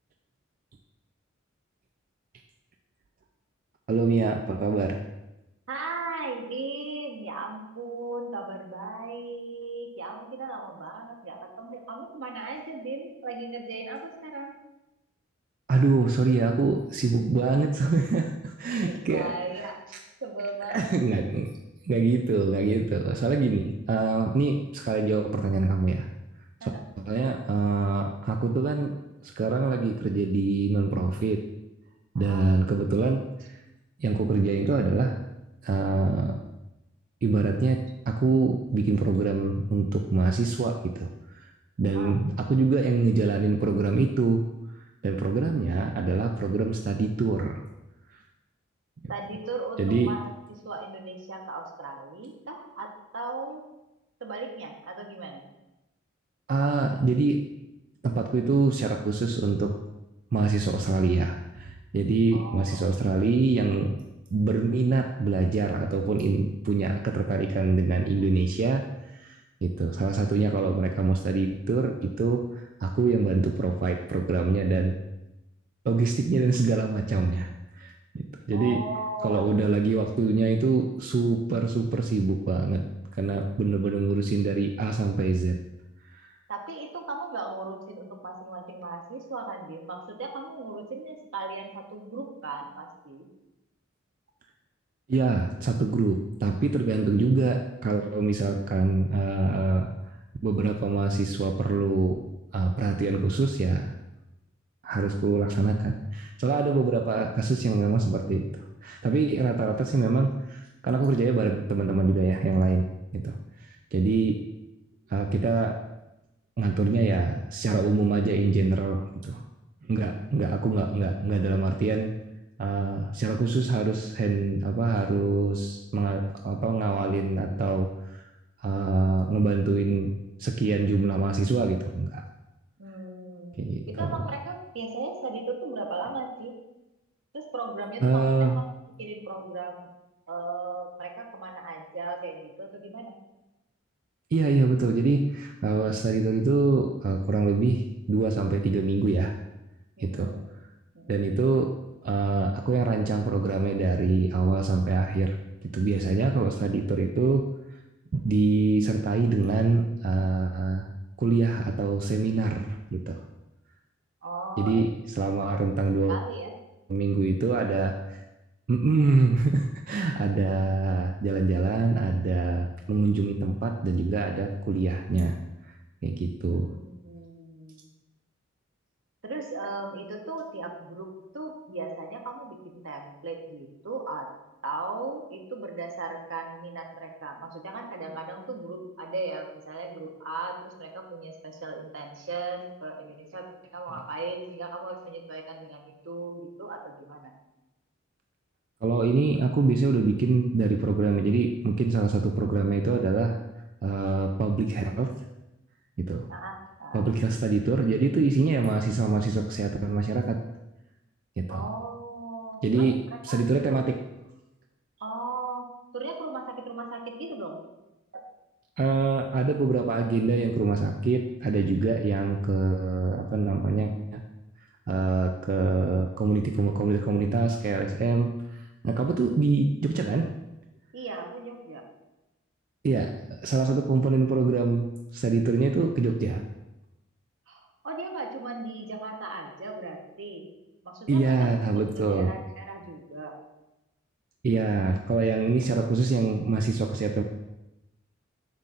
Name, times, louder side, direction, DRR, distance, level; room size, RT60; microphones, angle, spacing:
voice 1, 3.9-5.0 15.7-19.3 20.7-21.5 21.8-26.1 26.6-26.7 27.1-28.9 29.2-31.4 32.1-33.6 34.0-35.2 35.6-36.4 37.2-41.5 41.8-44.4 44.8-47.6 49.8-50.1 56.5-57.4 58.0-59.8 60.3-64.0 64.3-75.0 75.9-77.5 77.7-78.8 79.2-82.8 83.2-85.6 86.1-86.3 95.1-99.9 100.4-102.2 102.5-104.0 104.8-112.8 113.1-114.4 115.1-115.8 116.6-119.4 119.8-122.1 122.6-128.3 128.6-130.1 130.4-132.2 133.6-134.2 138.0-138.6 144.3-149.3 150.0-150.3 151.1-151.7 152.0-157.5 158.1-160.9 161.2-163.2 164.6-164.9 165.2-166.2 166.9-168.2 168.7-175.4 175.6-175.7 176.0-176.7 198.8-203.4 203.8-205.1 206.0-206.3 206.9-210.4 211.4-211.7 212.6-213.0 213.2-214.0 218.8-224.2 224.9-230.3 232.8-236.4 241.1-242.3 244.4-247.2, right 3 dB, 45° right, 4 dB, 0.3 m, -25 dB
voice 2, 5.7-14.5 18.8-19.8 20.2-20.9 26.6-26.8 32.1-32.5 41.9-42.2 49.1-50.3 50.6-53.6 54.2-55.4 62.3-63.2 78.5-79.6 86.5-93.3 120.0-120.3 132.8-133.5 133.9-136.5 137.3-138.7 139.0-139.9 140.3-143.1 150.0-150.5 150.9-151.4 164.2-164.9 165.5-165.6 166.1-166.5 176.5-177.9 179.2-181.1 181.3-184.3 184.6-197.3 206.3-207.1 211.5-213.4 213.7-213.9 215.0-217.6 218.1-218.2 230.9-231.8 237.5-240.5 240.8-241.5 241.9-243.4, right 3 dB, 70° right, 3 dB, 0.9 m, -36 dB
7.5 x 5.5 x 2.5 m, 0.94 s
head